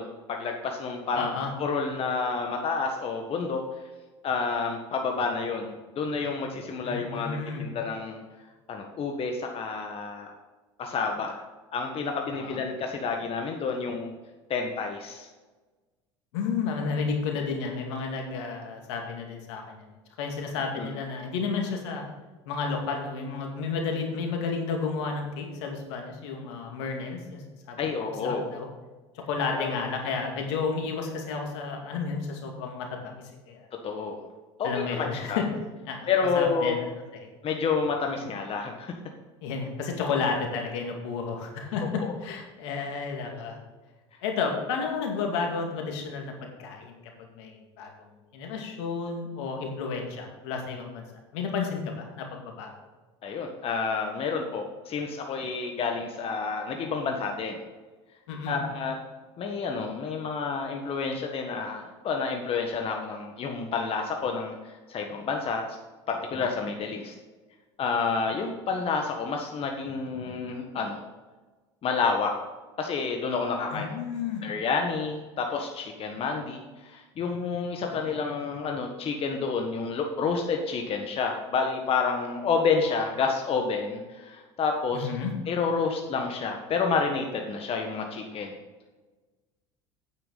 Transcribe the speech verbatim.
Paglagpas nung parang Oo. burol na mataas o bundok, um, pababa na yun. Dun na yung magsisimula yung mga Hmm. nagtitinda ng ano, ube saka cassava. Ang Oo. pinaka-binibilhan kasi lagi namin dun yung ten pies. Hmm, na narinig ko na din 'yan, may mga nag, ah, sabi na din sa'kin 'yan, eh. Tsaka yung sinasabi nila Mm. na hindi naman siya sa mga lokal o yung mga may madali may magaling daw gumawa ng cake sa Los Baños yung, ah, Mernels, yung Ay, sinasabi nila masarap oo. daw. Tsokolate nga lang kaya medyo umiiwas kasi ako sa alam mo yun, sa sobrang matatamis, eh, kaya Totoo. alam Okey mo yun. naman siya, Oo, pero masarap din, okey. medyo matamis nga lang. Yan, kasi tsokolate talaga, eh, 'no, puro. Oo. Ay naku. Eto, paano nagbabago ang tradisyonal na pagkain kapag may bagong henerasyon o impluwensiya mula sa ibang bansa? May napansin ka ba na pagbabago? Ayun, ah, meron po. Since ako'y galing sa nag-ibang bansa din. Mm. Ah, may ano, may mga impluwensiya din na ba naimpluwensyahan ako ng yung panlasa ko ng sa ibang bansa, partikular sa Middle East. Ah, yung panlasa ko mas naging ano, malawak. Kasi dun ako nakakain ng Hmm. biryani, tapos chicken mandi. Yung isa pa Oo. nilang ano, chicken doon yung lo roasted chicken siya. Bale parang oven siya, gas oven, tapos Mhm. niro-roast lang siya, pero marinated na siya yung mga chicken.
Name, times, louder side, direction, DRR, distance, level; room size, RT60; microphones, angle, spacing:
voice 1, 0.0-1.3 1.6-3.6 4.2-8.2 8.7-10.3 10.8-11.4 11.7-14.1 14.5-15.3 20.8-20.9 27.8-28.5 29.5-29.8 33.8-34.2 34.6-35.4 36.1-36.8 37.4-38.9 42.0-42.1 53.2-57.6 58.5-58.9 59.4-65.8 66.1-67.1 67.8-71.0 71.8-72.3 72.8-73.9 74.4-85.1 85.5-88.6, left 5 dB, 40° left, 3 dB, 1.4 m, -29 dB
voice 2, 1.2-1.5 6.8-7.6 12.3-12.6 16.3-19.9 20.2-22.0 22.5-27.4 27.7-28.0 28.2-28.7 29.1-33.6 34.6-35.4 35.9-36.0 36.3-36.9 37.1-37.3 39.4-43.6 44.2-51.0 51.3-52.7 58.3-58.8 73.7-74.5 77.9-78.3 84.9-85.3, left 5 dB, 75° left, 2 dB, 2.4 m, -32 dB
9.2 x 9.0 x 4.0 m, 1.3 s
hypercardioid pair, 80°, 15 cm